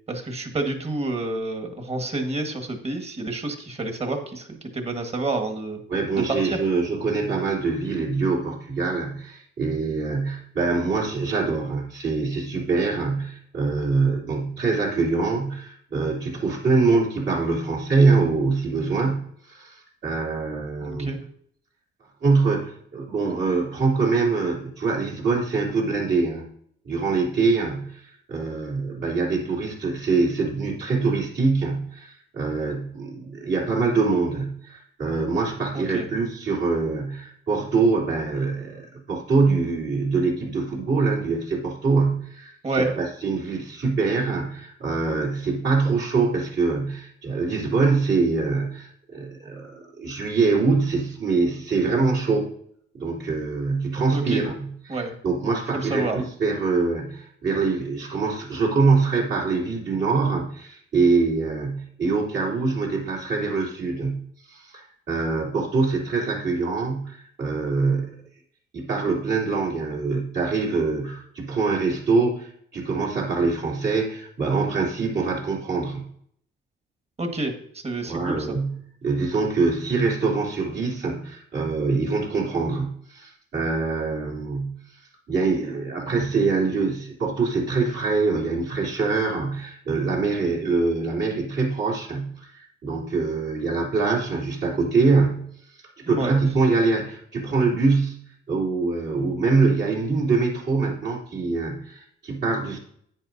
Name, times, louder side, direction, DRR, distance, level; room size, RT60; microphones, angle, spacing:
voice 1, 0.1-5.8 6.1-6.6 20.8-21.2 35.7-36.1 42.6-42.9 54.1-54.4 54.9-55.1 55.7-56.2 77.2-78.6 96.1-96.4, right 2 dB, 30° right, 4 dB, 1.8 m, -29 dB
voice 2, 5.9-21.1 22.2-26.5 26.8-52.5 52.9-68.2 68.7-76.1 78.0-84.8 85.3-95.6 96.0-102.8, right 4 dB, 60° right, -3 dB, 3.1 m, -24 dB
10.5 x 8.8 x 2.7 m, 0.63 s
cardioid pair, 90°, 20 cm